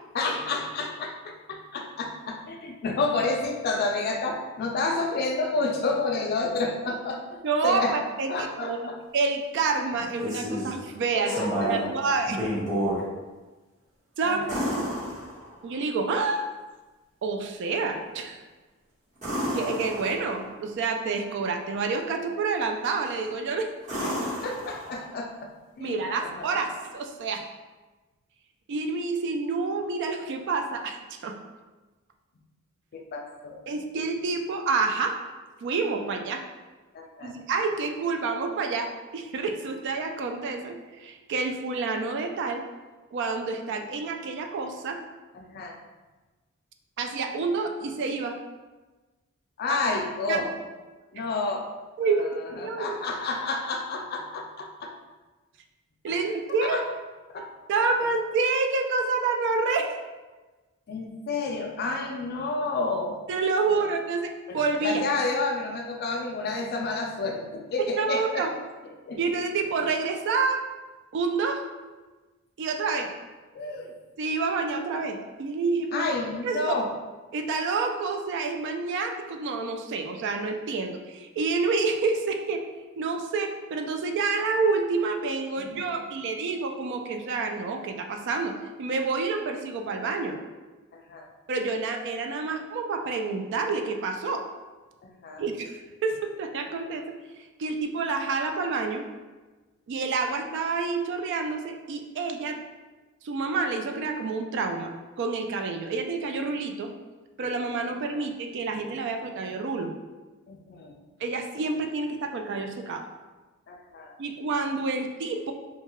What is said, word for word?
No, pobrecito, tu amiga está- no estaba sufriendo mucho por el otro. No, pues Se- es que el karma es una This cosa is fea, no somebody es suave. being bored. ¿Sabes? Y yo digo, ¡ah! O sea, que, que bueno, o sea, te descobraste varios cachos por adelantado, le digo yo. Mira las horas, o sea. Y él me dice, no, mira lo que pasa. ¿Qué pasó? Es que el tipo, ajá, fuimos para allá. Dice, ay, qué cool, vamos para allá. Y resulta y acontece que el fulano de tal, cuando están en aquella cosa, Ajá. hacía uno y se iba. Ay, oh. No. Uy, no. Le dije, ¿cómo así? ¿Qué cosa tan horrible? ¿En serio? Ay, no. Te lo juro, entonces volví. Gracias a Dios, a mí no me ha tocado ninguna de esas malas suertes. Y entonces tipo regresaba, un dos, y otra vez. Se iba a bañar otra vez. Y le dije, ay, no. Está loco, o sea, es maniático. No, no sé, o sea, no entiendo. Y él me dice, no sé, pero entonces ya a la última vengo yo y le digo como que, o sea, no, ¿qué está pasando? Y me voy y lo persigo para el baño. Ajá. Pero yo na, era nada más como para preguntarle qué pasó. Ajá. Y resulta que acontece que el tipo la jala para el baño y el agua estaba ahí chorreándose y ella, su mamá le hizo crear como un trauma con el cabello. Ella tiene el cabello rulito, pero la mamá no permite que la gente la vea con el cabello rulo. Uh-huh. Ella siempre tiene que estar con el cabello secado. Uh-huh. Y cuando el tipo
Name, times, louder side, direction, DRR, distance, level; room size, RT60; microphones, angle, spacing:
voice 1, 0.1-7.2 7.6-8.0 8.3-9.0 11.1-12.1 14.2-14.8 24.0-25.5 25.8-26.6 32.9-33.6 36.9-37.4 45.3-45.8 49.6-50.5 51.1-51.7 52.0-54.9 56.1-56.3 56.6-56.8 57.3-57.5 60.9-63.2 63.7-63.9 64.5-68.5 69.1-69.2 73.5-73.9 75.9-76.9 85.5-86.0 90.9-91.3 95.0-95.4 108.1-108.2 110.5-111.0 113.7-114.1, left 3 dB, 45° left, 3 dB, 0.4 m, -30 dB
voice 2, 7.4-11.4 11.7-12.4 14.2-14.5 15.6-16.5 17.2-18.4 19.5-23.7 25.8-27.4 28.7-31.0 31.2-31.3 33.7-35.2 35.6-36.4 37.2-42.6 43.1-45.0 47.0-48.4 50.3-50.4 52.0-52.2 52.6-53.0 56.0-56.8 57.7-60.0 63.3-65.0 68.0-68.5 69.2-70.6 71.1-71.6 72.6-73.1 74.2-76.1 76.4-76.8 77.3-82.6 83.0-88.5 88.8-90.4 91.5-94.4 95.4-95.7 96.0-97.0 97.6-99.0 99.9-102.6 103.2-106.9 107.4-109.9 111.2-113.0 114.2-115.5, right 4 dB, 55° right, 5 dB, 0.3 m, -28 dB
sound 1, 9.9-10.8 11.3-11.9 12.3-13.0 14.5-15.7 19.2-20.5 22.9-23.3 23.8-25.2 27.3-27.4, equal, 35° right, 1.1 m, -31 dB
2.7 x 2.3 x 2.9 m, 1.2 s
head